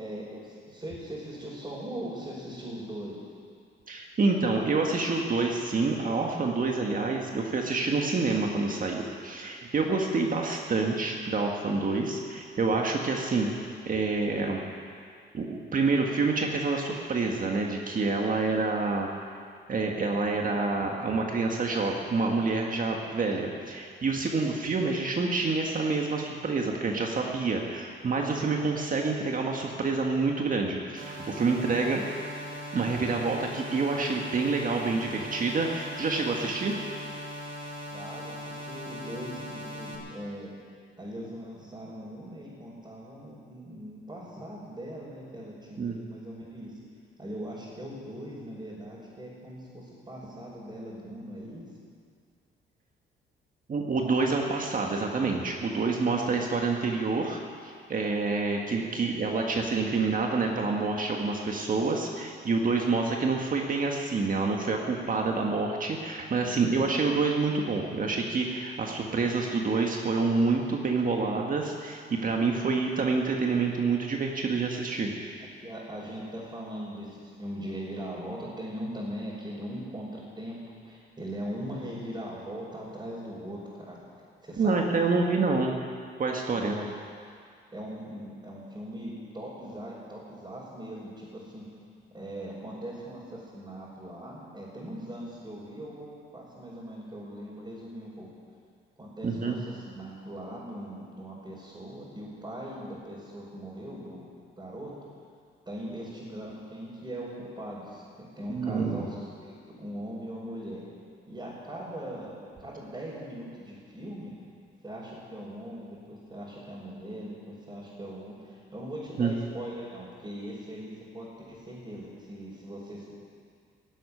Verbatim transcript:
É, você, você assistiu só um ou você assistiu os dois? Então, eu assisti os dois, sim. A Orphan dois, aliás, eu fui assistir no cinema quando saiu. Eu gostei bastante da Orphan dois. Eu acho que, assim, é, o primeiro filme tinha a questão da surpresa, né? De que ela era, é, ela era uma criança jovem, uma mulher já velha. E o segundo filme a gente não tinha essa mesma surpresa, porque a gente já sabia. Mas o filme consegue entregar uma surpresa muito grande. O filme entrega uma reviravolta que eu achei bem legal, bem divertida. Você já chegou a assistir? Ali eles lançaram uma e contavam um passado dela, né? Que ela tinha mais ou menos isso. Aí eu acho que é o dois, na verdade, que é como se fosse o passado dela de um, é isso? O dois é o passado, exatamente. O dois mostra a história anterior, é, que, que ela tinha sido incriminada, né, pela morte de algumas pessoas. E o dois mostra que não foi bem assim, né? Ela não foi a culpada da morte. Mas assim, eu achei o dois muito bom. Eu achei que as surpresas do dois foram muito bem boladas. E pra mim foi também um entretenimento muito divertido de assistir. Aqui a, a gente tá falando desses filmes de reviravolta, tem um também, aquele Um Contratempo. Ele é uma reviravolta atrás do outro, cara. Você Não, sabe? até eu não vi não. Qual é a história? É, é um, é um filme topzera, topzaço mesmo, tipo assim, é, acontece um assassinato lá, é, tem muitos anos que eu vi, eu vou passar mais ou menos que eu lembro, resumir um pouco. Acontece um Uhum. assassinato lá de uma pessoa, e o pai da pessoa que morreu, do garoto, está investigando quem que é o culpado. Tem um casal Hum. suspeito, um homem e uma mulher. E a cada, cada dez minutos de filme, você acha que é um homem, depois você acha que é a mulher, depois você acha que é o outro. Eu não vou te dar Hum. spoiler não, porque esse aí você pode ter certeza que se, se você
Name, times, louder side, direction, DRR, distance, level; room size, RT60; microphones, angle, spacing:
voice 1, 0.0-3.2 20.4-20.5 37.9-40.5 41.0-46.7 47.2-51.7 66.4-67.2 75.6-80.6 80.8-84.0 84.4-85.3 86.5-86.8 87.7-91.7 92.1-98.3 99.0-104.3 104.6-104.9 105.7-107.3 107.6-110.8 111.3-112.3 112.6-114.3 114.8-123.1, right 1 dB, 20° right, -8 dB, 5.2 m, -40 dB
voice 2, 3.9-13.5 13.9-14.6 15.3-19.1 19.7-32.0 32.7-36.7 45.8-46.0 53.7-75.1 84.6-85.7 86.2-86.8 99.2-99.6 108.5-109.1 119.2-119.3, right 3 dB, 45° right, 1 dB, 1.7 m, -27 dB
sound 1, 31.0-40.0, equal, 75° right, 3.6 m, -40 dB
16.5 x 8.5 x 9.9 m, 2.2 s
cardioid pair, 90°, 20 cm